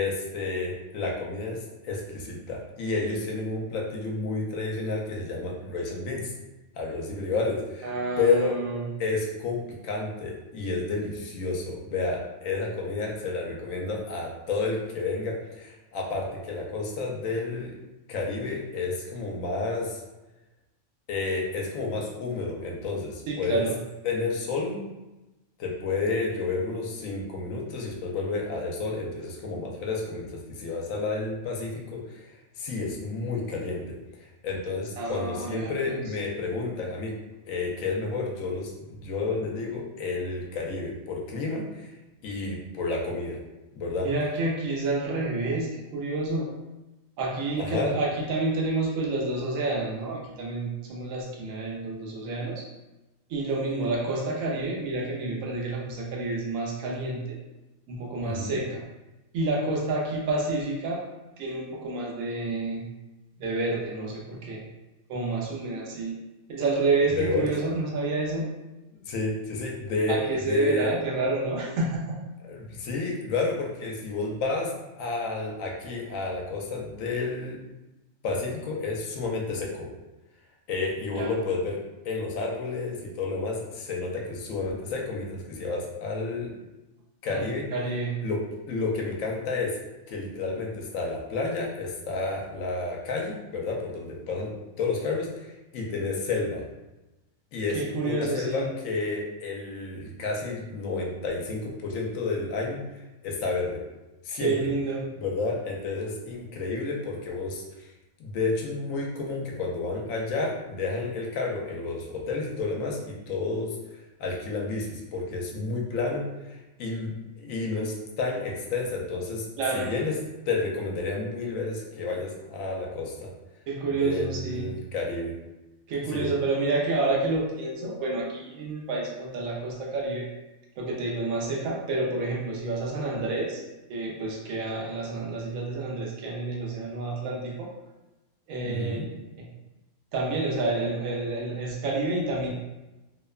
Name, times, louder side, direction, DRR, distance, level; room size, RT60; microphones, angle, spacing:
voice 1, 0.0-6.3 6.8-8.6 9.0-17.7 18.1-20.0 21.1-23.6 24.0-24.8 25.6-34.0 34.4-37.1 37.4-41.9 42.2-43.4 43.7-44.1 47.6-47.9 58.2-58.6 67.1-67.5 68.9-70.9 72.4-77.6 78.2-79.9 80.7-86.5 87.2-87.7 88.2-89.8 90.1-94.5 94.8-96.6 97.5-103.8 104.2-104.7 105.2-107.9 108.2-119.5 119.7-120.1 120.5-123.3 123.9-125.3 126.1-126.3 138.6-139.0, left 3 dB, 85° left, -1 dB, 1.0 m, -30 dB
voice 2, 7.8-8.9 23.3-23.8 35.0-36.0 44.0-46.5 47.2-52.7 53.3-57.4 57.9-58.8 59.3-61.0 61.4-62.8 63.4-64.6 65.1-66.2 66.5-68.4 70.1-72.2 81.1-81.4 87.3-87.4 87.7-88.1 97.7-98.7 104.3-105.0 119.6-119.9 123.7-124.7 125.9-130.3 130.8-133.6 133.9-137.7 138.5-139.0 139.4-139.5 140.1-142.5, right 3 dB, 85° right, -2 dB, 1.0 m, -29 dB
2.8 x 2.1 x 2.3 m, 1.0 s
omnidirectional pair, 1.4 m